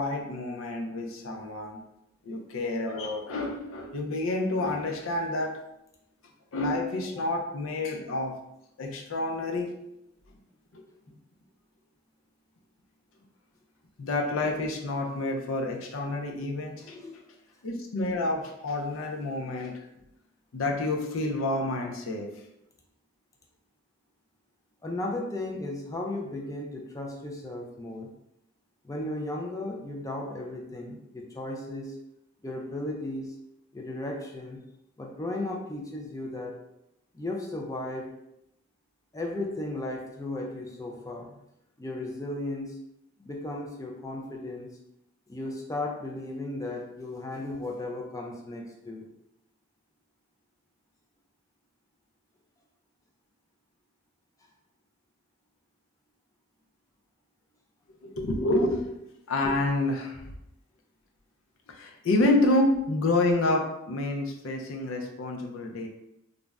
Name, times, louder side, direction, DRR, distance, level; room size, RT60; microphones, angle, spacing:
voice 1, 0.0-1.8 2.2-5.5 6.5-8.4 8.8-9.7 10.7-10.8 14.0-17.0 17.6-19.9 20.5-22.3 57.9-58.9 59.3-60.3 61.7-65.9, left 2 dB, 80° left, 2 dB, 0.5 m, -28 dB
voice 2, 16.8-17.2 24.8-28.1 28.8-32.0 32.4-33.3 33.7-34.6 35.0-36.5 37.1-38.1 39.1-41.4 41.8-42.8 43.2-44.7 45.3-49.1, left 2 dB, 15° left, 0 dB, 0.4 m, -35 dB
2.5 x 2.1 x 3.3 m, 0.84 s
head